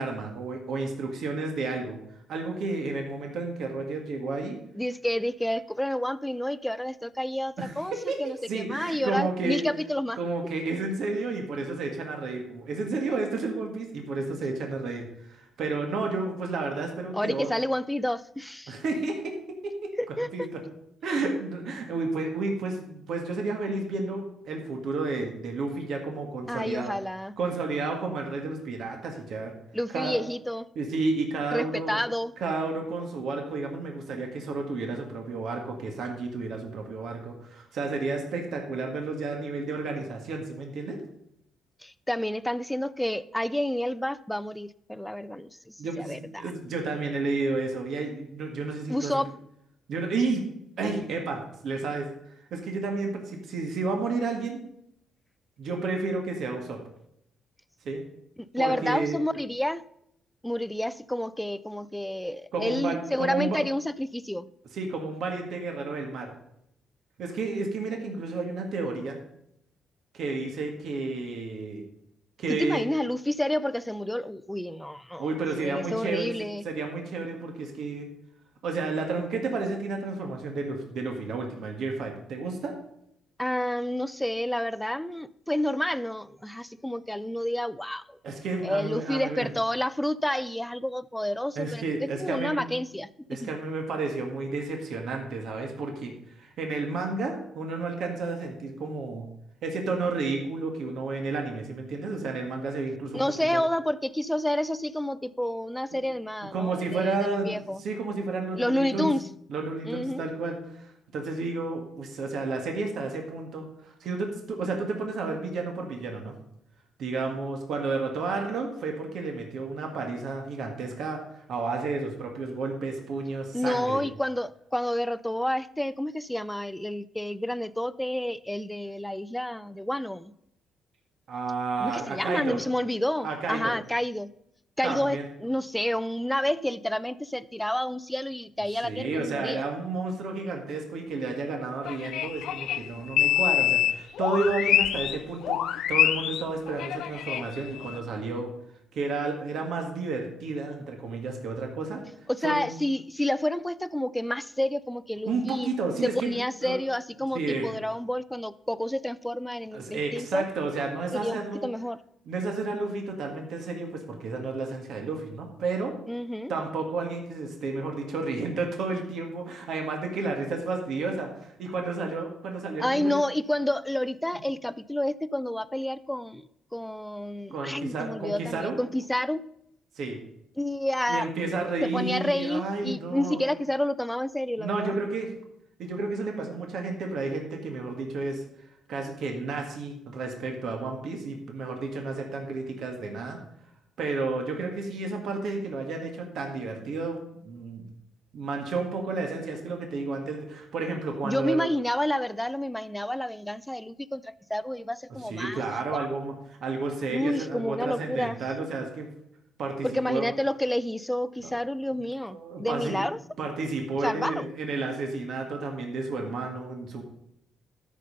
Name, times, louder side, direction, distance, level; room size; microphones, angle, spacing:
voice 1, 0.0-2.0 2.3-4.6 7.6-9.7 10.2-17.5 18.7-19.9 20.3-20.6 21.0-26.9 27.4-29.5 29.9-30.2 30.8-32.0 32.4-41.0 45.8-49.1 49.9-50.5 50.8-52.1 52.5-54.7 55.6-56.8 57.8-58.0 58.6-59.2 62.5-63.6 64.7-66.3 67.2-69.2 70.1-71.8 72.4-72.9 75.2-76.3 76.6-78.1 78.6-82.7 88.2-89.5 91.6-92.6 93.3-99.3 99.6-103.2 103.5-103.6 105.9-106.0 106.5-109.1 109.5-116.3 117.0-124.0 131.3-132.6 133.2-133.7 134.8-135.2 138.7-148.5 148.9-152.0 152.4-152.7 155.3-156.3 156.6-156.8 157.3-157.7 159.7-161.7 162.3-165.9 166.5-173.1 177.5-178.8 180.0-180.2 181.1-183.4 184.6-185.3 185.8-188.4 188.9-193.4 194.0-197.2 197.4-197.9 198.3-201.7 205.1-209.1 209.6-210.3 211.4-211.6 211.9-212.0 212.3-213.0 213.4-217.0, right 3 dB, 70° right, 1.9 m, -31 dB
voice 2, 4.8-7.9 8.2-10.2 17.1-18.8 20.0-20.3 26.5-27.3 29.7-30.7 31.5-32.3 41.8-45.6 46.0-46.4 48.9-49.3 58.5-59.8 60.4-64.5 72.5-75.3 75.6-76.6 83.4-88.2 88.6-91.8 92.2-93.5 103.1-107.8 108.5-109.2 109.9-110.2 123.5-130.3 131.8-134.3 134.8-139.6 152.3-155.7 156.0-160.4 161.1-162.0 166.1-166.5 172.8-176.4 176.7-179.4 180.6-181.3 181.8-184.9 201.2-205.6 205.9-206.1 207.1-208.4 209.8-213.2 214.0-214.5, left 1 dB, 5° left, 0.4 m, -29 dB
sound 1, 141.9-145.2 145.4-148.0, left 11 dB, 75° left, 0.5 m, -26 dB
13.0 x 5.5 x 5.4 m
cardioid pair, 90°, 0 cm